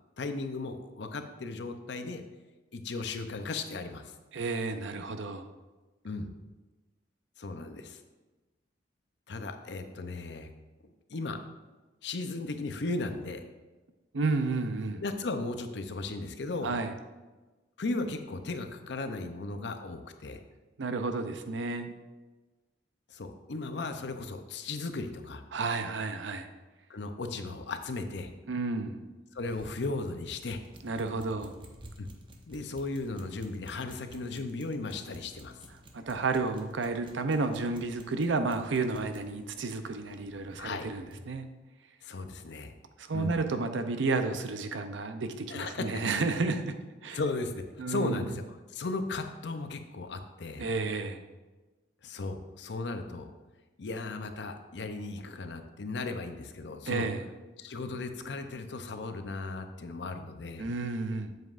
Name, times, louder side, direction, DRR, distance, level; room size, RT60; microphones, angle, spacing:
voice 1, 0.2-2.2 2.7-4.1 6.0-6.3 7.4-8.0 9.3-10.5 11.1-11.4 12.0-13.4 14.9-16.7 17.8-20.4 23.1-25.4 26.9-28.3 29.3-30.6 32.0-32.1 32.5-35.6 40.6-40.9 42.0-42.7 43.1-43.4 45.5-45.8 47.1-50.7 52.0-53.3 53.8-57.1 57.6-60.7, left 3 dB, 65° left, 7 dB, 0.6 m, -36 dB
voice 2, 4.3-5.5 14.1-15.0 16.6-16.9 20.8-21.9 25.5-26.5 28.5-29.1 30.8-31.5 35.9-41.5 43.0-46.7 47.0-47.2 47.8-48.3 50.6-51.2 56.9-57.3 60.6-61.3, right 3 dB, 75° right, 8 dB, 0.6 m, -31 dB
sound 1, 29.4-41.3, equal, 25° right, 0.7 m, -53 dB
7.8 x 7.3 x 2.5 m, 1.2 s
head